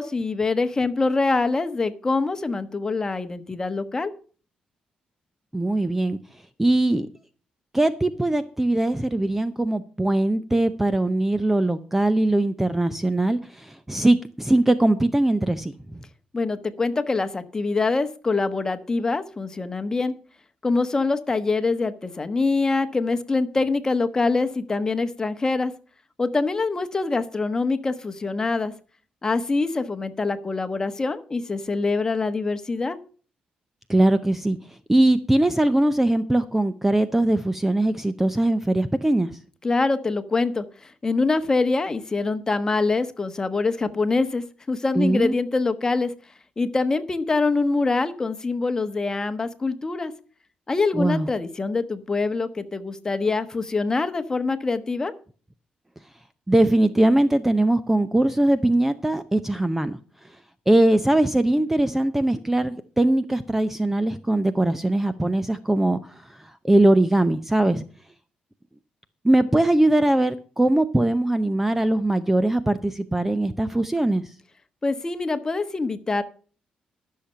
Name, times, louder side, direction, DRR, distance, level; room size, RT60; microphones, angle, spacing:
voice 1, 0.0-4.1 16.3-20.1 20.6-25.7 26.2-28.7 29.2-33.0 39.6-46.1 46.6-50.1 50.7-55.1 74.8-76.2, left 3 dB, 25° left, 10 dB, 1.2 m, -24 dB
voice 2, 5.5-6.2 6.6-7.1 7.7-16.0 33.9-34.6 34.9-39.4 44.9-45.3 50.9-51.3 56.5-60.0 60.7-67.8 69.2-74.3, right 1 dB, 10° right, 13 dB, 0.6 m, -21 dB
13.0 x 6.7 x 5.7 m, 0.39 s
cardioid pair, 105°, 3 cm